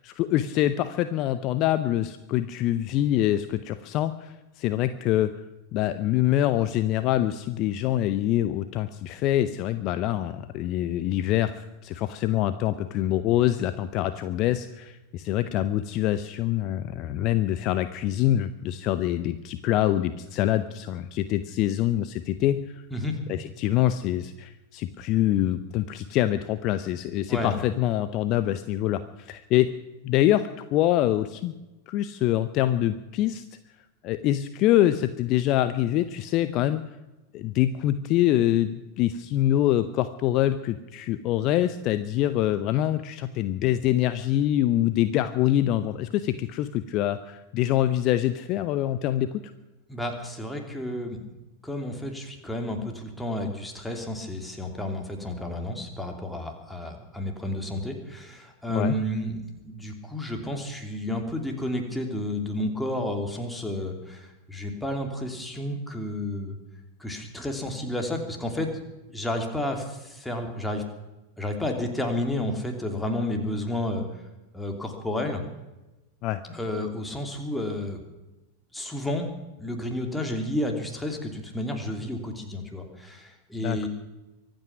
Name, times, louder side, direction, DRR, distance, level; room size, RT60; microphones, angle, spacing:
voice 1, 0.0-5.3 5.7-22.8 23.3-29.7 30.0-31.5 31.9-33.4 34.0-36.8 37.3-49.4 58.7-58.9 76.2-76.4 83.6-83.8, left 13 dB, 40° left, 12 dB, 0.7 m, -25 dB
voice 2, 27.3-27.6 49.9-51.2 51.6-66.6 67.0-68.7 69.1-70.8 71.4-74.2 74.5-75.4 76.5-78.0 78.7-79.3 79.6-83.9, left 1 dB, 5° left, 3 dB, 2.9 m, -31 dB
24.0 x 9.1 x 6.0 m, 1.0 s
figure-of-eight pair, 90°, 0 cm